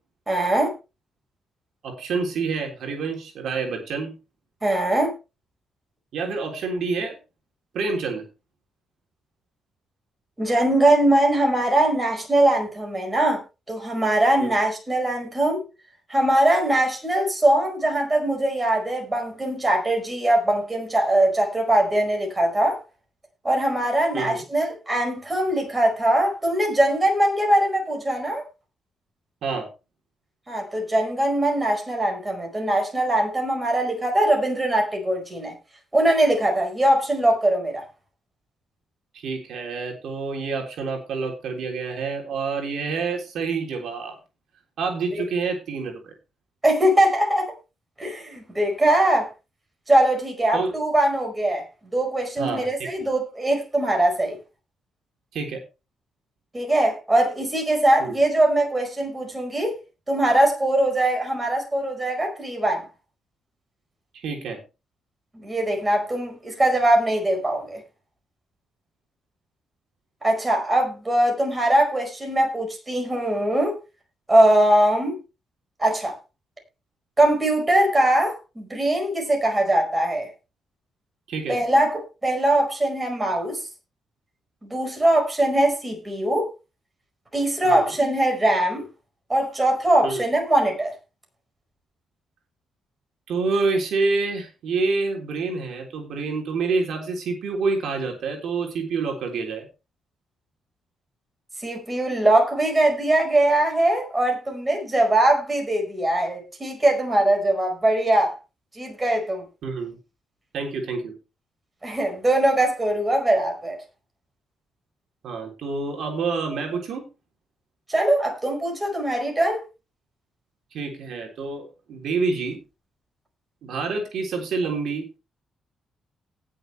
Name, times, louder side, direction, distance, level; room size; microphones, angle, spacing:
voice 1, 0.3-0.7 4.6-5.1 10.4-13.4 13.7-15.6 16.1-22.8 23.4-28.4 30.5-35.5 35.9-37.8 45.1-45.2 46.6-47.5 48.0-49.3 49.9-51.6 51.9-54.4 56.5-59.8 60.1-62.8 65.4-67.8 70.2-73.7 74.3-75.1 75.8-76.2 77.2-80.3 81.5-83.6 84.6-86.5 87.3-88.8 89.3-90.9 101.6-108.3 108.8-109.4 111.8-113.8 117.9-119.6, right 1 dB, 10° right, 4.9 m, -21 dB
voice 2, 1.8-4.2 6.1-7.2 7.7-8.2 14.4-14.5 24.1-24.4 29.4-29.7 39.1-44.2 44.8-46.1 50.5-50.7 52.4-52.9 55.3-55.6 58.0-58.2 64.1-64.6 81.3-81.6 87.6-87.9 90.0-90.2 93.3-99.7 109.6-110.0 110.5-111.1 115.2-117.0 120.7-122.6 123.6-125.2, right 4 dB, 65° right, 3.4 m, -27 dB
18.5 x 6.6 x 3.3 m
cardioid pair, 170°, 0 cm